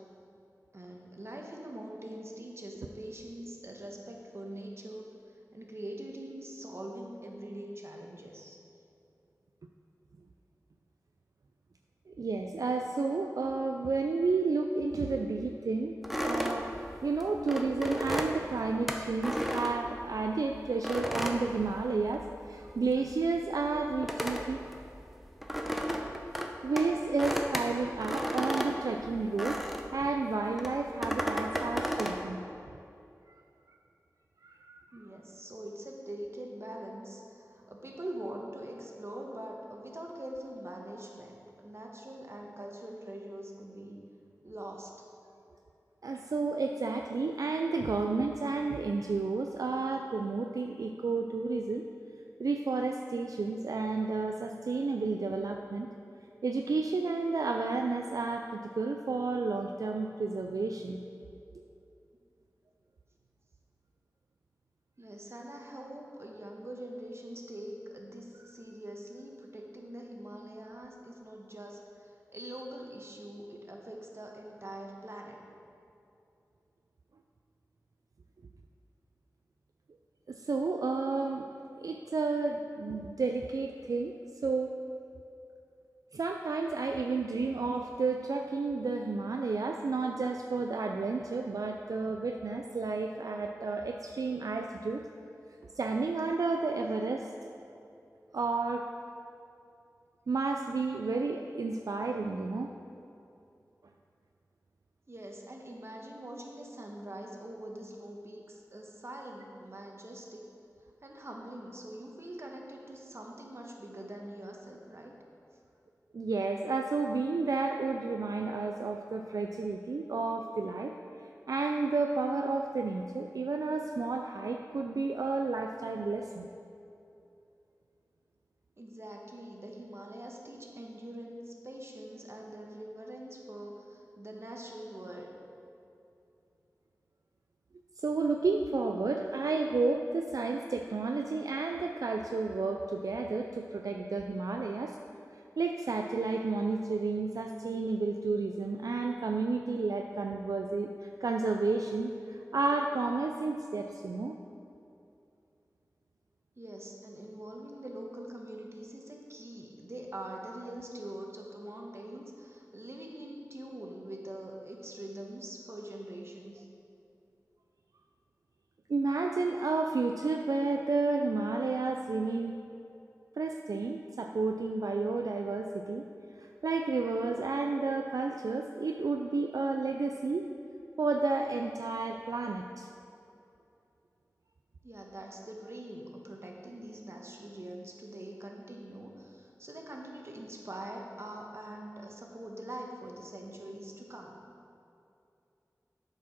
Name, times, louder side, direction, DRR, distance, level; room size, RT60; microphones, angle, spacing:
voice 1, 0.7-5.1 5.5-8.6 34.9-44.1 44.4-44.9 65.0-75.4 105.1-110.5 111.0-115.1 128.8-135.4 156.6-166.7 184.8-194.4, right 1 dB, 45° right, 0 dB, 1.1 m, -44 dB
voice 2, 12.1-24.7 26.6-29.6 29.9-32.4 33.7-33.8 34.4-34.8 46.0-51.9 52.4-55.9 56.4-61.0 80.3-81.5 81.8-84.2 84.4-84.8 86.1-95.0 95.8-97.5 98.3-98.9 100.3-102.7 116.1-126.5 138.0-145.0 145.3-154.4 168.9-172.6 173.4-176.0 176.4-180.4 181.0-182.9, right 3 dB, 75° right, 4 dB, 0.3 m, -31 dB
Wooden Stairs, 16.0-20.3 20.8-22.3 22.6-30.0 30.6-32.2, equal, 5° right, 0.7 m, -34 dB
8.3 x 4.8 x 5.9 m, 2.7 s
wide cardioid pair, 50°, 6 cm